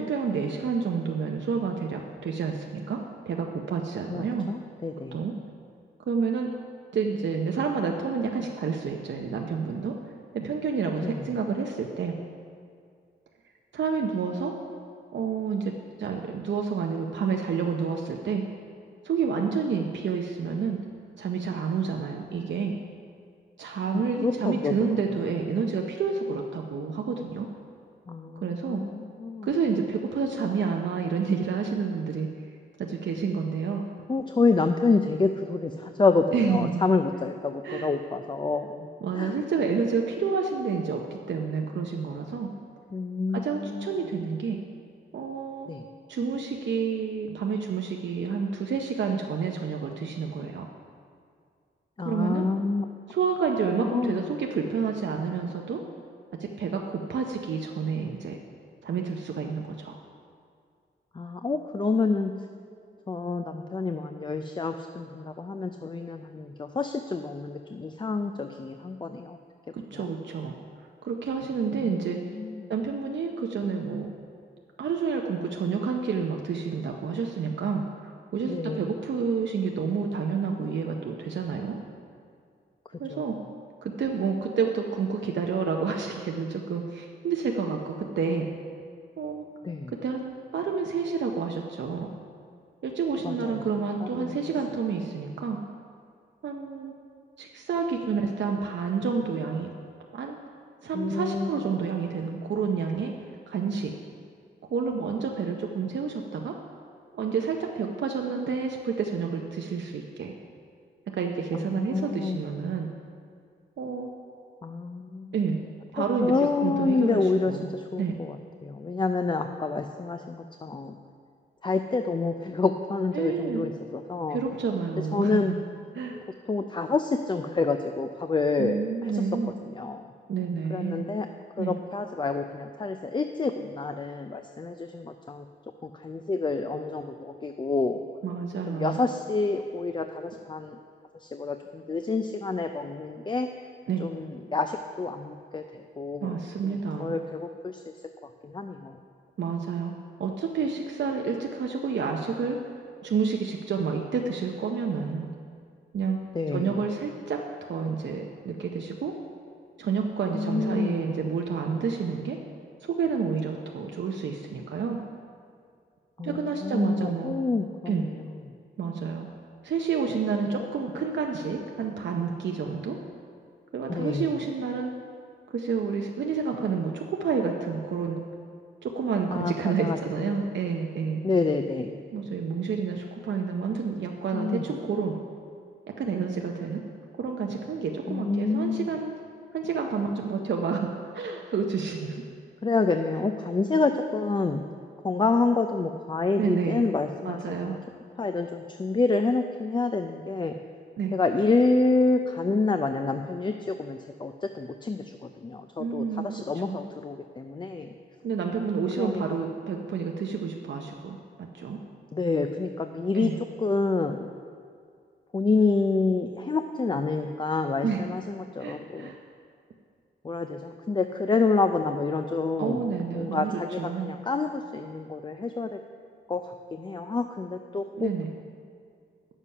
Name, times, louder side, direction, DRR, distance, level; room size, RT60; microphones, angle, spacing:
voice 1, 0.0-4.5 5.1-5.3 6.1-6.5 6.9-10.0 10.3-12.1 13.7-14.5 15.1-15.7 16.0-18.4 19.0-20.8 21.2-22.7 23.6-27.5 28.4-28.8 29.4-32.3 32.8-33.8 36.3-36.8 37.6-37.9 39.0-42.5 43.3-44.6 45.1-45.7 46.1-50.7 52.0-52.5 53.1-55.8 56.6-58.4 58.8-60.0 69.7-70.5 71.0-72.2 72.7-74.1 74.8-81.8 83.0-83.4 83.8-88.5 89.2-89.5 90.0-92.1 92.8-95.6 96.4-96.9 97.4-99.7 100.1-100.4 100.8-103.2 103.5-103.9 104.7-106.5 107.1-110.3 111.1-112.9 113.8-114.1 115.3-115.6 115.9-117.7 118.0-118.2 123.1-123.7 124.3-125.6 126.0-126.2 128.6-129.5 130.3-131.1 131.6-131.8 138.2-139.0 143.9-144.0 146.2-147.2 149.4-149.9 150.2-152.6 153.0-155.3 155.9-156.2 156.5-159.1 159.8-162.4 162.8-165.0 166.2-167.3 167.9-168.1 168.8-169.3 169.6-173.0 173.7-174.9 175.5-178.2 178.8-181.2 182.1-185.2 185.9-186.8 187.2-189.1 189.5-192.2 196.4-196.9 197.2-197.8 201.0-201.1 205.8-206.3 206.7-206.8 208.2-211.8 213.1-213.4 217.8-218.0 218.6-219.2 222.6-224.2 228.0-228.3, right 5 dB, 80° right, 2 dB, 0.7 m, -29 dB
voice 2, 4.1-5.2 11.0-11.2 23.9-24.7 25.1-25.2 28.1-29.5 34.1-38.9 39.1-39.4 42.9-43.9 45.7-45.8 52.0-52.9 53.8-54.2 61.1-62.3 63.1-69.4 69.9-70.1 71.8-72.0 72.3-72.7 78.5-78.8 83.1-83.2 89.6-89.9 93.2-93.6 94.0-94.4 100.9-101.5 111.5-112.4 114.6-115.3 116.0-118.4 118.6-121.0 121.6-124.4 125.1-125.5 126.5-130.1 130.7-131.3 131.6-135.5 135.8-138.0 138.7-140.8 141.1-143.5 144.0-147.9 148.4-149.0 156.3-156.7 160.3-161.0 166.2-168.4 173.9-174.3 179.3-180.4 181.2-182.0 184.3-184.7 188.1-188.9 192.6-194.6 195.0-197.8 198.2-200.6 201.1-208.0 209.0-209.2 212.1-213.3 213.6-214.3 215.3-219.1 220.2-222.8 223.1-225.8 226.3-228.1, left 3 dB, 25° left, 7 dB, 0.4 m, -28 dB
9.8 x 7.3 x 5.5 m, 2.2 s
wide cardioid pair, 90°, 19 cm